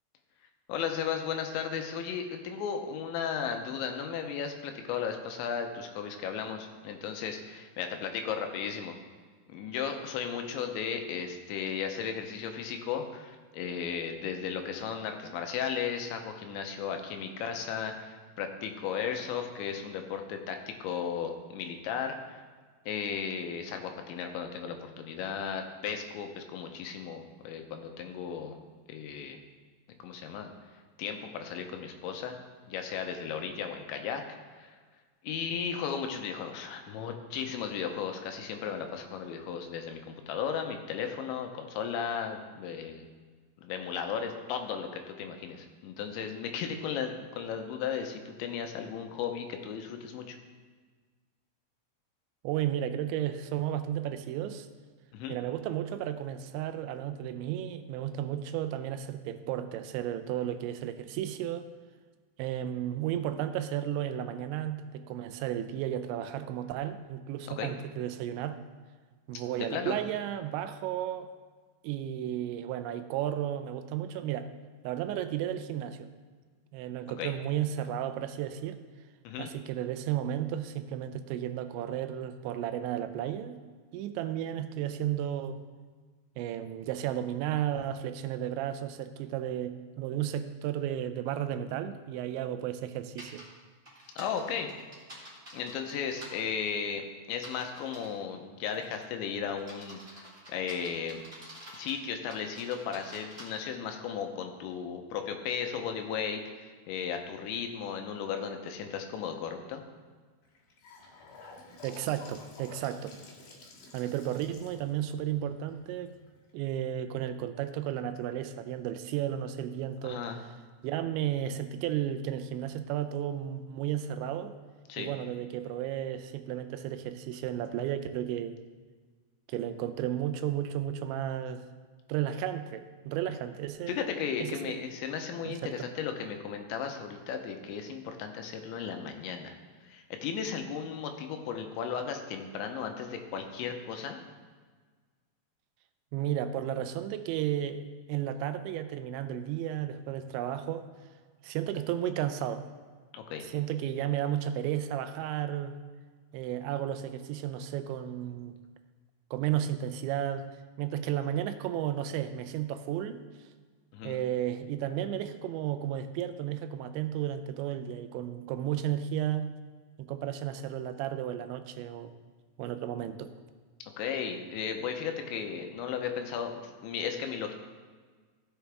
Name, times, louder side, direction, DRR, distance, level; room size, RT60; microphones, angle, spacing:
voice 1, 0.7-8.9 9.5-22.4 22.9-28.6 28.9-29.4 30.0-30.5 31.0-32.4 32.7-34.2 34.6-34.8 35.2-43.1 43.6-50.4 55.1-55.4 67.6-67.7 69.7-70.0 77.2-77.3 79.2-79.5 94.2-94.7 95.1-97.0 97.3-101.2 101.7-109.8 120.0-120.4 124.9-125.1 133.9-139.6 139.9-144.2 153.1-153.4 163.9-164.2 174.0-177.5, left 7 dB, 85° left, 5 dB, 3.2 m, -35 dB
voice 2, 52.4-54.7 55.3-61.7 62.4-68.6 69.3-71.3 71.8-74.5 74.8-76.1 76.7-78.8 79.4-83.6 83.9-85.6 86.4-93.5 111.8-113.1 113.9-116.1 116.5-120.2 120.8-124.5 125.0-128.6 129.5-131.6 132.1-134.0 134.4-134.7 135.5-135.9 146.1-147.8 148.1-150.9 151.4-152.7 153.4-155.8 156.3-158.6 159.3-160.5 160.8-163.2 164.0-169.5 170.0-172.1 172.6-173.3, right 11 dB, 85° right, 10 dB, 2.9 m, -33 dB
sound 1, 93.2-93.4 93.8-96.3 97.3-98.2 98.7-99.0 99.6-102.0 102.3-103.4, right 1 dB, 15° right, 2.0 m, -48 dB
Gurgling / Sink (filling or washing) / Bathtub (filling or washing), 110.4-116.5, left 3 dB, 60° left, 2.6 m, -52 dB
15.5 x 7.0 x 3.4 m, 1.5 s
omnidirectional pair, 5.2 m